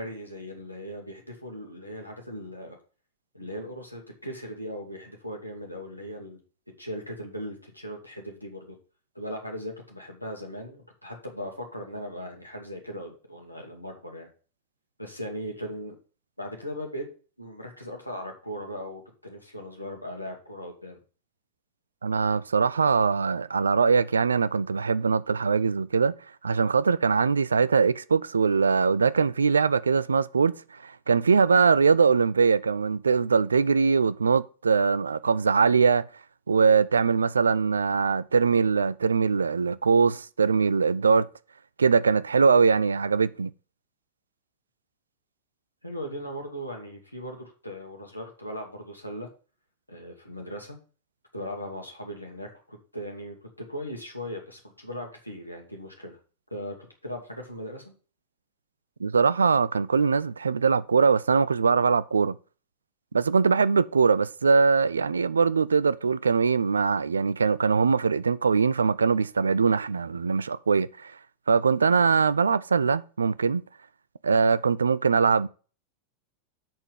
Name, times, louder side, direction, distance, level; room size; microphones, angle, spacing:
voice 1, 0.0-2.8 3.3-6.4 6.8-8.8 9.1-14.3 15.0-16.0 16.4-17.1 17.4-21.0 45.8-49.3 49.9-50.8 51.3-56.2 56.5-57.9, equal, 85° left, 2.1 m, -38 dB
voice 2, 22.0-26.1 26.4-36.0 36.5-41.3 41.8-43.5 59.0-62.4 63.1-71.1 71.5-73.6 74.2-75.5, right 5 dB, 75° right, 0.4 m, -22 dB
7.6 x 4.5 x 7.0 m
figure-of-eight pair, 90°, 0 cm